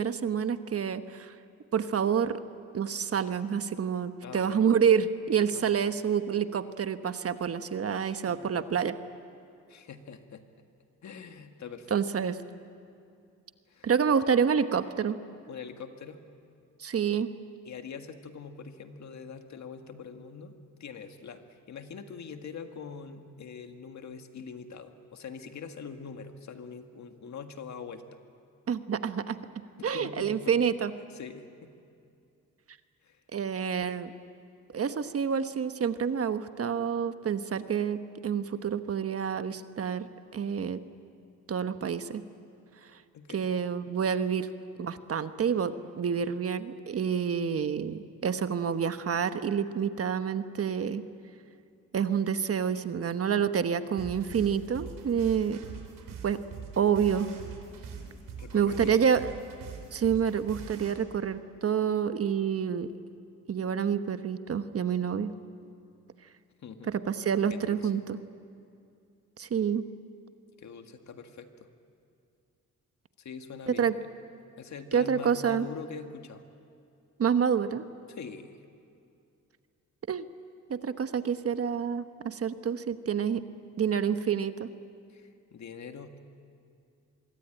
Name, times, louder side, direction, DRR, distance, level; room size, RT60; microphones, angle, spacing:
voice 1, 0.0-1.3 1.7-2.4 2.7-9.0 11.9-12.4 13.8-15.2 16.8-17.3 28.7-29.4 29.8-30.9 33.3-34.1 34.7-40.1 40.3-40.8 41.5-42.2 43.3-44.5 44.8-51.0 51.9-55.6 56.2-56.4 56.8-57.3 58.5-59.3 59.9-62.9 63.5-65.3 66.9-68.2 69.4-69.8 73.7-73.9 74.9-75.7 77.2-77.9 80.1-80.3 80.7-83.4 83.8-84.7, right 7 dB, 45° right, 10 dB, 1.1 m, -28 dB
voice 2, 4.2-4.6 5.5-5.8 8.1-8.5 9.7-10.4 11.0-12.0 13.7-13.9 15.5-16.2 17.7-20.6 20.8-28.2 29.9-30.3 31.1-31.7 33.0-33.2 43.1-43.5 58.3-59.2 66.6-66.9 67.5-67.8 70.6-71.7 73.2-74.1 74.6-76.4 78.1-78.6 85.1-86.2, left 6 dB, 60° left, 6 dB, 1.9 m, -43 dB
sound 1, 54.0-60.9, right 6 dB, 85° right, 4.0 m, -43 dB
25.5 x 22.5 x 9.1 m, 2.5 s
cardioid pair, 95°, 32 cm